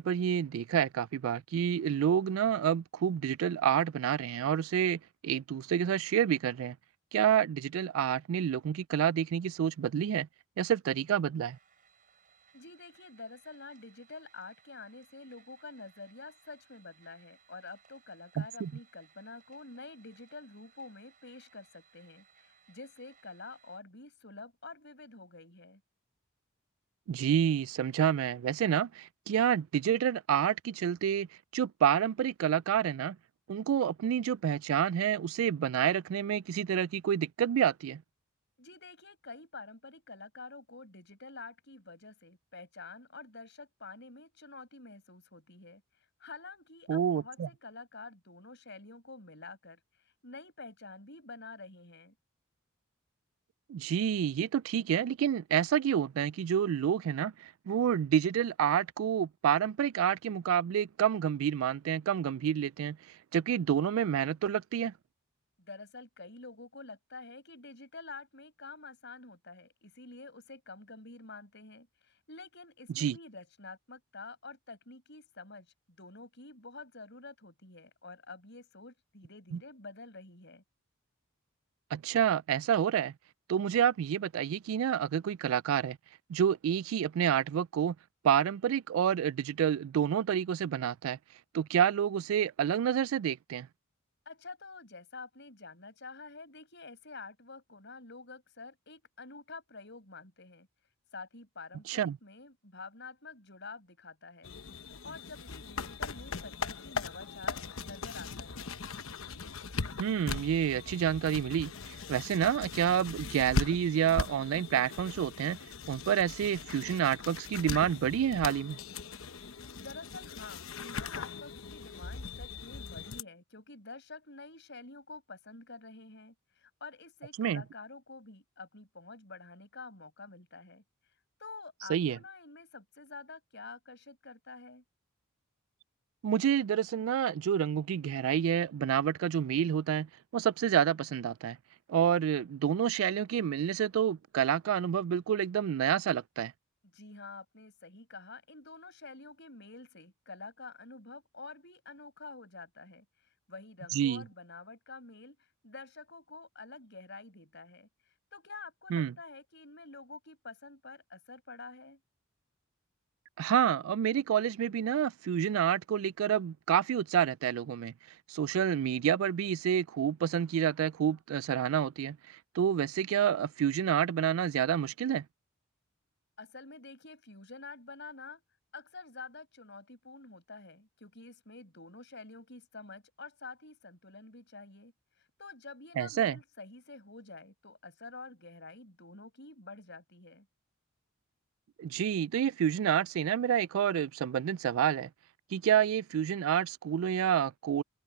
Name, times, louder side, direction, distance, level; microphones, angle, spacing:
voice 1, 0.0-6.8 7.1-10.3 10.6-11.6 18.4-18.7 27.1-31.3 31.5-33.2 33.5-38.0 46.9-47.5 53.7-63.0 63.3-64.9 73.0-73.2 79.5-79.6 81.9-83.1 83.5-86.0 86.3-87.9 88.2-91.2 91.5-93.7 101.9-102.2 110.0-111.7 112.1-115.6 115.9-118.8 127.4-127.6 131.9-132.2 136.2-140.1 140.3-141.6 141.9-146.5 153.9-154.2 158.9-159.1 163.4-167.9 168.3-175.2 186.0-186.4 191.8-195.1 195.5-197.8, right 9 dB, 80° right, 0.3 m, -28 dB
sound 1, 11.5-23.8, right 7 dB, 40° right, 6.7 m, -65 dB
voice 2, 12.5-25.8 38.6-45.8 46.2-49.8 50.2-52.2 65.6-75.7 76.0-80.6 94.3-100.7 101.1-104.5 105.0-108.7 119.7-130.8 131.4-134.8 146.9-153.1 153.5-155.4 155.6-157.9 158.3-162.0 176.4-178.4 178.7-184.9 185.4-190.5, left 3 dB, 55° left, 7.8 m, -48 dB
sound 2, 104.4-123.2, left 4 dB, 75° left, 1.0 m, -39 dB
head